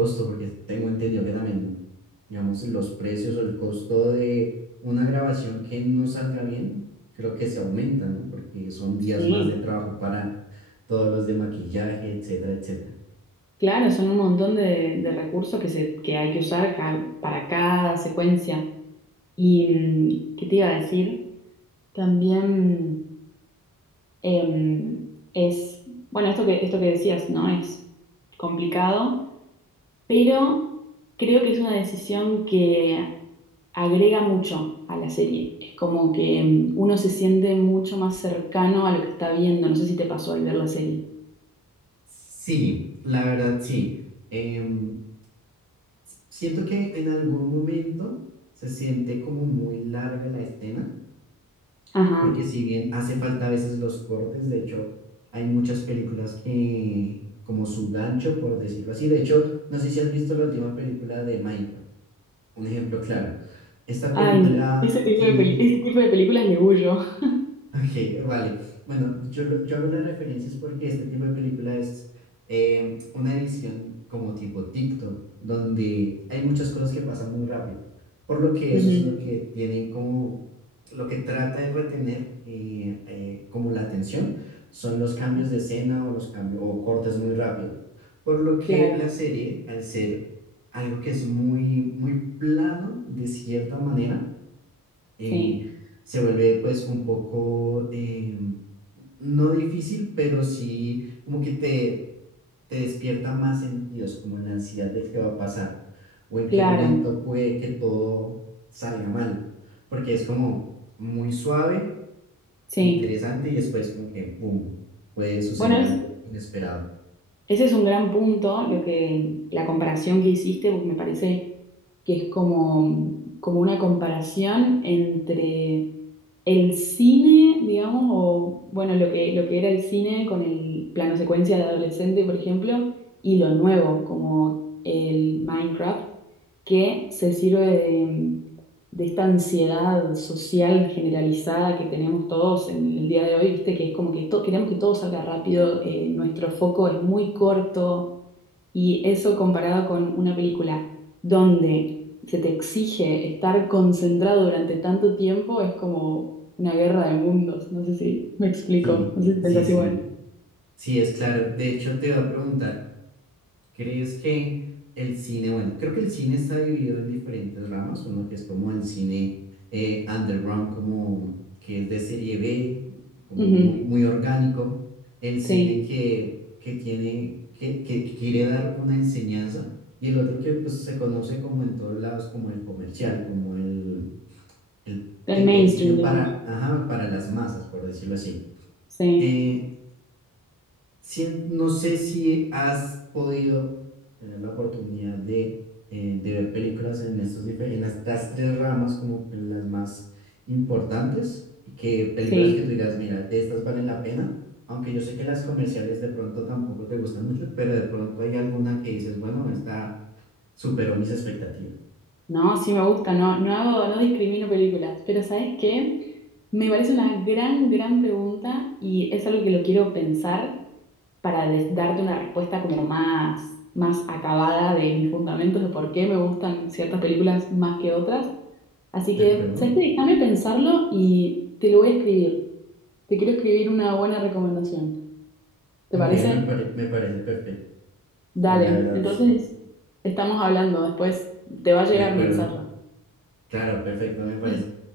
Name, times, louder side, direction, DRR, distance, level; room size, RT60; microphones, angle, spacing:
voice 1, 0.0-1.7 2.3-4.5 4.8-6.8 7.2-12.8 42.4-42.8 43.0-43.9 44.3-44.9 46.3-48.1 48.6-50.9 52.2-54.8 55.3-57.2 57.5-61.6 62.6-64.9 65.2-65.5 67.7-71.9 72.5-75.1 75.4-77.8 78.3-80.4 80.9-87.7 88.3-90.2 90.7-94.2 95.2-95.6 96.1-98.6 98.9-102.0 102.7-105.7 106.3-108.3 108.7-109.4 109.9-110.6 111.0-111.9 112.8-114.7 115.2-115.9 116.3-116.8 158.8-159.0 159.5-160.0 160.8-162.7 163.8-164.6 165.0-169.3 169.7-171.3 171.6-173.0 173.3-174.7 175.2-176.3 176.6-177.3 177.6-179.6 180.0-184.1 184.9-185.0 185.3-188.4 189.2-189.6 191.1-193.7 194.2-195.5 195.9-200.0 200.5-201.4 201.8-204.3 204.7-209.9 210.6-211.7 229.4-229.6 235.9-237.5 238.5-239.3 241.9-242.5 243.5-244.6, equal, 70° right, -4 dB, 1.5 m, -26 dB
voice 2, 9.2-9.5 13.6-18.6 19.4-21.2 21.9-23.0 24.2-25.0 25.3-27.8 28.4-29.2 30.1-30.6 31.2-33.1 33.7-41.0 51.9-52.3 64.1-64.6 64.8-67.4 78.7-79.1 85.4-85.5 88.7-89.0 95.3-95.5 106.5-107.0 112.7-113.0 115.6-116.0 117.5-121.4 122.1-123.2 123.4-125.9 126.5-132.9 133.2-134.6 134.8-136.0 136.7-138.4 138.9-148.1 148.7-150.8 151.2-151.9 152.3-156.2 156.6-160.0 173.4-173.7 175.5-175.7 185.3-186.2 189.0-189.2 202.3-202.5 212.3-215.9 216.5-220.5 221.2-223.4 223.8-228.3 228.9-232.4 233.1-235.0 235.9-236.4 238.4-239.5 240.0-241.2 241.5-242.6 244.4-244.6, right 1 dB, 10° left, -2 dB, 0.5 m, -21 dB
5.2 x 2.8 x 2.3 m, 0.82 s
wide cardioid pair, 100°, 36 cm